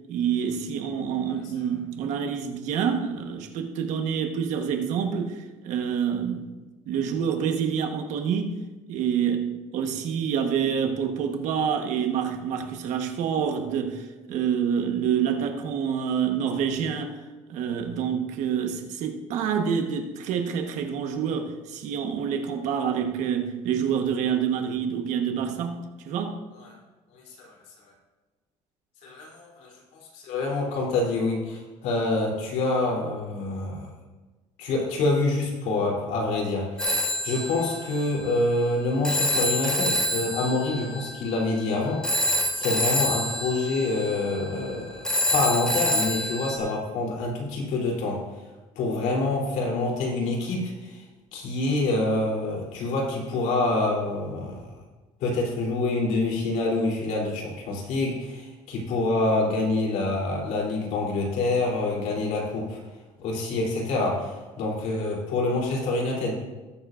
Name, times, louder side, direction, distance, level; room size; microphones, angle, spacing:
voice 1, 0.1-6.6 6.9-8.6 8.9-17.2 17.5-26.4, right 7 dB, 75° right, 1.3 m, -27 dB
voice 2, 29.0-29.7 30.2-33.9 34.6-42.3 42.5-48.2 48.7-51.0 51.3-54.7 55.2-62.8 63.2-66.4, left 2 dB, 80° left, 3.3 m, -26 dB
Telephone, 36.8-46.6, equal, 5° left, 1.3 m, -27 dB
19.0 x 7.3 x 2.6 m
cardioid pair, 145°, 13 cm